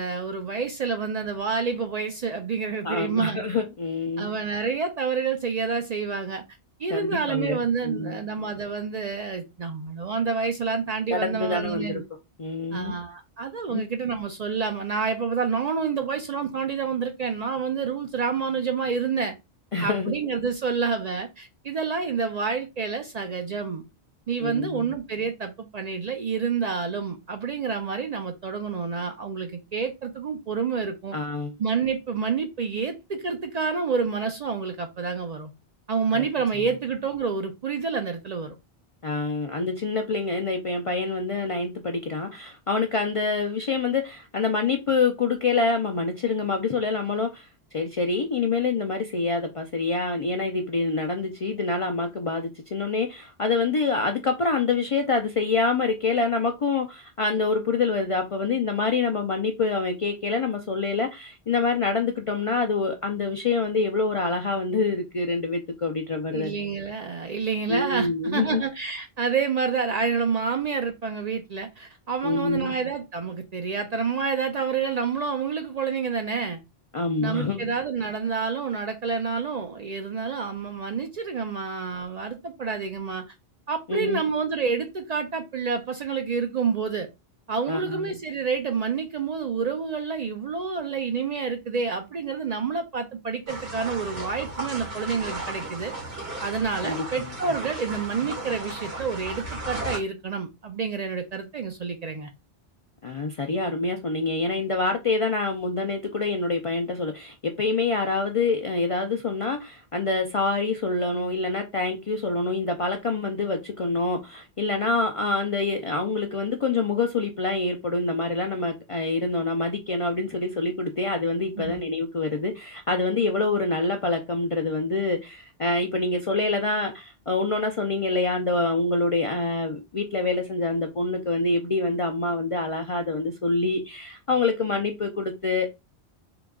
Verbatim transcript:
ஒரு வயசுல வந்து அந்த வாலிப வயசு அப்படிங்கிறது தெரியுமா? ஆமா. ம். அவ நெறைய தவறுகள் செய்ய தான் செய்வாங்க. இருந்தாலுமே கண்டிப்பாங்க. வந்து ந ம். நம்ம அத வந்து நம்மளும் அந்த வயசுலாம் தாண்டி கடந்து வந்தவங்க தானே தானே. வந்திருக்கோம். ஆ ம். அத ம். அவங்ககிட்ட நம்ம சொல்லாம, நான் எப்ப பார்த்தாலும் நானும் இந்த வயசுலாம் தாண்டி தான் வந்திருக்கேன். நான் வந்து ரூல்ஸ் ராமானுஜமா இருந்தேன். அப்படிங்கிறது சொல்லாம, இதெல்லாம் இந்த வாழ்க்கையில சகஜம். நீ வந்து ம். ஒண்ணும் பெரிய தப்பு பண்ணிடல. இருந்தாலும் அப்படிங்கிற மாரி நம்ம தொடங்குனோம்னா, அவங்களுக்கு கேட்கறதுக்கும் பொறுமை இருக்கும். ஆ. மன்னிப்பு மன்னிப்பு ஏத்துக்கிறதுக்கான ஒரு மனசும் அவங்களுக்கு அப்பதாங்க வரும். அவங்க மன்னிப்ப கரெக்ட்டா நம்ம சொன்னீங்க. ஏத்துக்கிட்டோங்கிற ஒரு புரிதல் அந்த இடத்துல வரும். ஆ அந்த சின்ன பிள்ளைங்க இந்த இப்ப என் பையன் வந்து நைன்த் படிக்கிறான். அவனுக்கு அந்த விஷயம் வந்து அந்த மன்னிப்பு குடுக்கையில, "அம்மா மன்னிச்சிடுங்கம்மா" அப்படி சொல்லல நம்மளும், "சரி, சரி இனிமேலு இந்த மாரி செய்யாதப்பா சரியா? ஏன்னா இது இப்படி நடந்துச்சு. இதனால அம்மாக்கு பாதிச்சுச்சுன்னோனே" அத வந்து அதுக்கப்புறம் அந்த விஷயத்த அது செய்யாம இருக்கையில நமக்கும் அந்த ஒரு புரிதல் வருது. அப்ப வந்து இந்த மாரி நம்ம மன்னிப்பு அவன் கேட்கையில நம்ம சொல்லையில, இந்த மாரி நடந்துக்கிட்டோம்னா, அது ஒ அந்த விஷயம் வந்து எவ்வளோ ஒரு அழகா வந்து இருக்கு ரெண்டு பேத்துக்கும் அப்படின்ற மாரி தான் இருக்கு. இல்லைங்களா? இல்லைங்களா? ம். அதே மாரி தான் என்னோட மாமியார் இருப்பாங்க வீட்ல. அவங்க வந்து ம். நான் ஏதாவது நமக்கு தெரியாத்தனமா ஏதாவது தவறுகள் நம்மளும் அவங்களுக்கு குழந்தைங்க தானே! ஆமா. நமக்கு ஏதாவது நடந்தாலும், நடக்கலைனாலும், இருந்தாலும், "அம்மா மன்னிச்சுடுங்கம்மா, வருத்தப்படாதீங்கம்மா." அப்படின்னு ம். நம்ம வந்து ஒரு எடுத்துக்காட்டா பிள்ள பசங்களுக்கு இருக்கும்போது, ஆ. அவங்களுக்குமே சரி ரைட்டு மன்னிக்கும்போது உறவுகள்லாம் இவ்ளோ நல்ல இனிமையா இருக்குதே! அப்படிங்கிறது நம்மள பார்த்து படிக்கிறதுக்கான ஒரு வாய்ப்புமே அந்த குழந்தைங்களுக்கு கிடைக்குது. அதனால கண்டிப்பா. பெற்றோர்கள் இந்த மன்னிக்கிற விஷயத்துல ஒரு எடுத்துக்காட்டா இருக்கணும், அப்படிங்கிற என்னுடைய கருத்த இங்க சொல்லிக்கிறேங்க. ஆ சரியா அருமையா சொன்னீங்க. ஏன்னா இந்த வார்த்தைய தான் நான் முந்தா நேத்து கூட என்னுடைய பையன்ட்ட சொல்லுவேன். எப்பயுமே யாராவது அ ஏதாவது சொன்னா, அந்த சாரி சொல்லணும், இல்லன்னா தேங்க் யூ சொல்லணும். இந்த பழக்கம் வந்து வச்சுக்கணும். இல்லன்னா அ அந்த எ அவங்களுக்கு வந்து கொஞ்சம் முகசுளிப்புலாம் ஏற்படும். இந்த மாரிலாம் நம்ம அ இருந்தோம்னா மதிக்கணும் அப்படின்னு சொல்லி சொல்லிக் குடுத்தேன். அது வந்து இப்ப தான் நினைவுக்கு வருது. அது வந்து எவ்வளோ ஒரு நல்ல பழக்கம்ன்றது வந்து அ இப்ப நீங்க சொல்லையில தான் அ இன்னொன்னா சொன்னீங்க இல்லையா? அந்த உங்களுடைய அ வீட்ல வேலை செஞ்ச அந்த பொண்ணுக்கு வந்து எப்படி வந்து அம்மா வந்து அழகா அத வந்து சொல்லி, அவங்களுக்கு மன்னிப்பு குடுத்து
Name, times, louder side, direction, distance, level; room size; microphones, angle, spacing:
voice 1, 0.0-3.4 4.2-6.4 6.8-12.0 12.7-19.3 19.8-23.8 24.3-31.2 31.6-35.5 35.9-38.5 66.3-76.6 77.2-83.2 83.7-87.1 87.5-95.9 96.4-102.3 121.6-121.8, right 5 dB, 55° right, 0.5 m, -28 dB
voice 2, 2.8-4.4 6.9-8.2 11.1-12.0 12.4-12.9 13.7-13.8 19.7-20.2 24.4-25.0 31.1-31.5 39.0-66.5 67.7-68.6 72.2-72.7 76.9-77.7 83.9-84.2 87.7-88.1 96.8-97.3 103.0-135.7, left 3 dB, 50° left, 0.4 m, -26 dB
sound 1, 93.5-100.0, right 2 dB, 80° right, 2.1 m, -35 dB
3.8 x 2.3 x 3.5 m
omnidirectional pair, 1.1 m